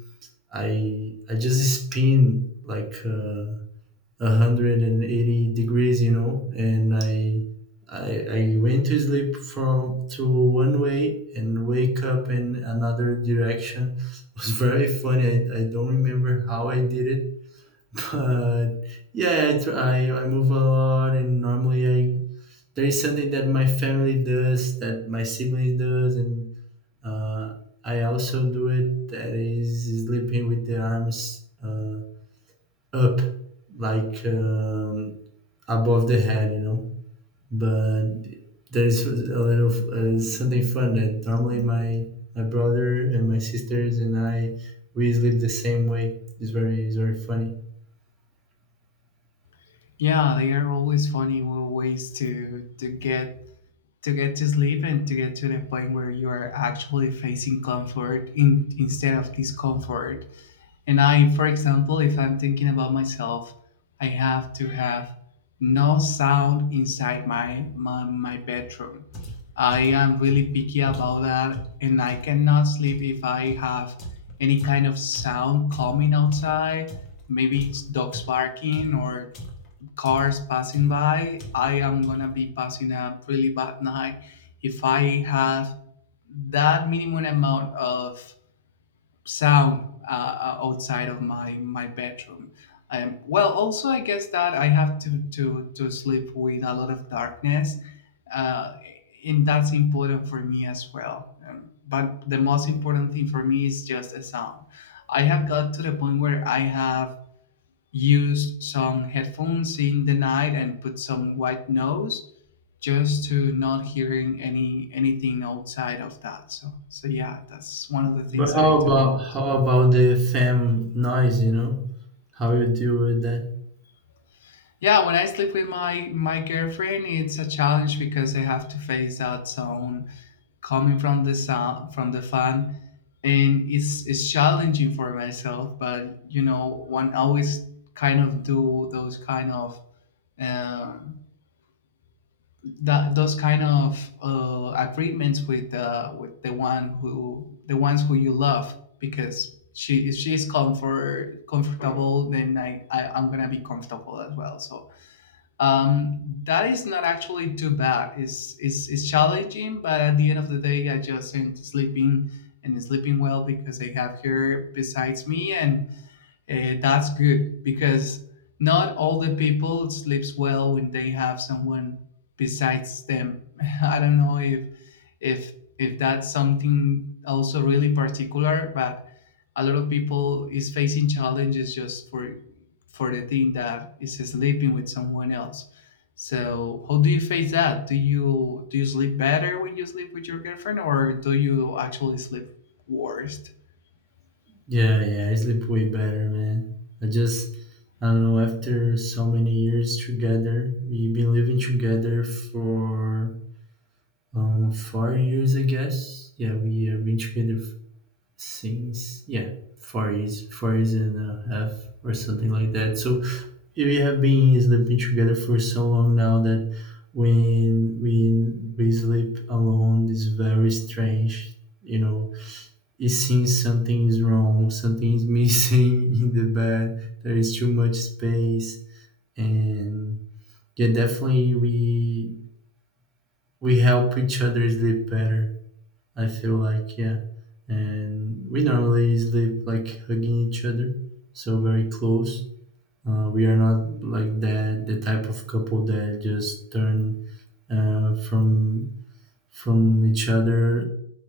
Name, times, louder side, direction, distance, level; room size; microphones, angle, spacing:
voice 1, 0.5-3.6 4.2-7.4 7.9-17.2 17.9-22.2 22.8-26.5 27.0-27.5 27.8-32.0 32.9-33.3 33.7-35.1 35.7-36.9 37.5-38.3 38.7-42.1 42.3-47.5 118.3-121.8 122.4-123.5 194.7-196.7 197.0-197.5 198.0-203.3 204.3-207.7 208.4-209.5 209.8-211.7 212.0-213.5 213.8-221.5 221.8-222.7 223.0-228.8 229.4-230.2 230.8-232.4 233.6-235.5 236.2-237.2 237.7-241.0 241.3-242.4 243.0-247.2 247.7-248.9 249.5-250.8, left 1 dB, 30° right, 0.9 m, -23 dB
voice 2, 50.0-53.3 54.0-60.2 60.9-63.5 64.0-65.1 65.6-69.0 69.6-73.9 74.4-76.9 77.3-79.3 79.8-85.7 86.3-88.3 89.3-92.5 92.9-97.9 98.3-107.1 107.9-112.2 112.8-118.7 119.0-119.2 124.8-130.2 130.6-132.8 133.2-137.6 138.0-139.8 140.4-141.2 142.6-148.7 149.0-154.8 155.6-162.3 162.6-165.9 166.5-168.2 168.6-172.0 172.4-174.7 175.2-175.5 175.8-179.0 179.6-182.4 182.9-185.6 186.2-192.4 192.9-193.4, left 7 dB, 70° left, 0.4 m, -24 dB
sound 1, 69.1-72.4 72.9-77.2 77.5-79.7 80.0-80.5 80.7-81.1 81.4-81.8 82.0-82.4, equal, 35° left, 1.1 m, -38 dB
3.0 x 2.5 x 4.4 m
hypercardioid pair, 110°, 0 cm